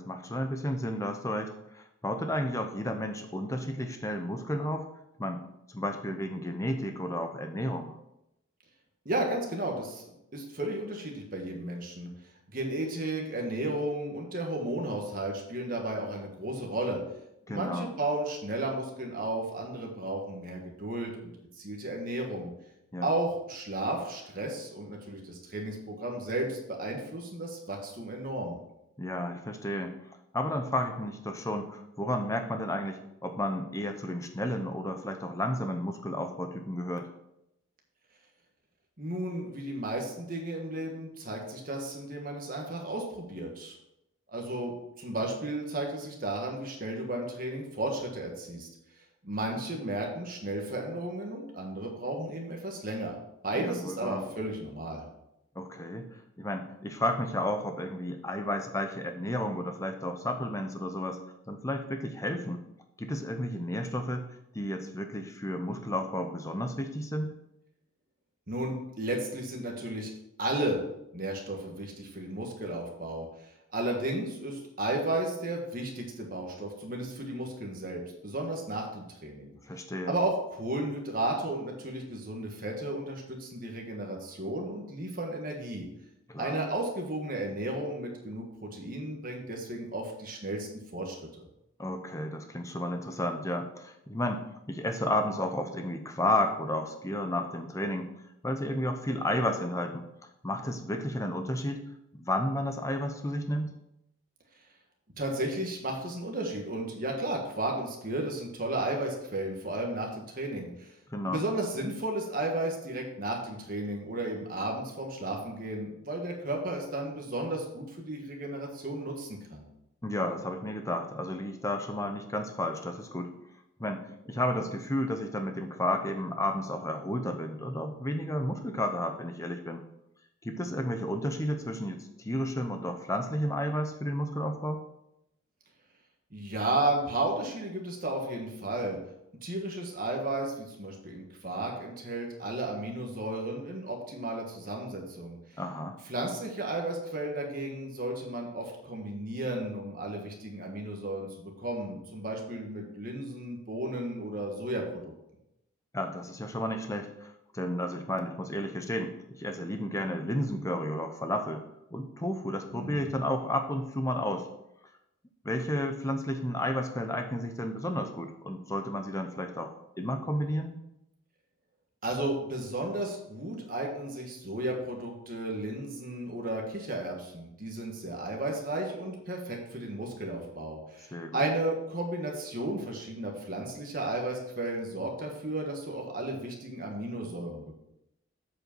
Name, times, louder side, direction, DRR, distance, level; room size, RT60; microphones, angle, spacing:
voice 1, 0.0-4.9 5.2-5.4 5.7-7.9 17.5-17.9 22.9-23.1 29.0-29.9 30.3-37.1 53.5-54.3 55.6-61.2 61.5-62.6 63.0-64.3 64.5-67.3 79.7-80.1 86.3-86.6 91.8-98.1 98.4-100.1 100.4-101.8 102.1-103.8 111.1-111.4 120.0-123.3 123.8-129.8 130.4-134.8 145.6-146.0 155.9-161.6 161.9-164.5 165.4-170.8 181.1-181.4, left 1 dB, 15° left, 6 dB, 0.7 m, -32 dB
voice 2, 9.0-10.1 10.3-12.1 12.5-17.0 17.5-21.3 21.6-22.5 23.0-28.6 39.0-43.8 44.3-48.7 49.2-53.1 53.4-55.0 68.5-70.1 70.4-70.8 71.1-79.5 80.1-85.9 86.4-91.4 105.2-110.9 111.2-119.7 136.3-139.0 139.4-145.4 146.1-155.1 162.7-163.1 172.0-187.7, right 1 dB, 45° right, 1 dB, 1.5 m, -34 dB
8.0 x 5.0 x 4.5 m, 0.84 s
head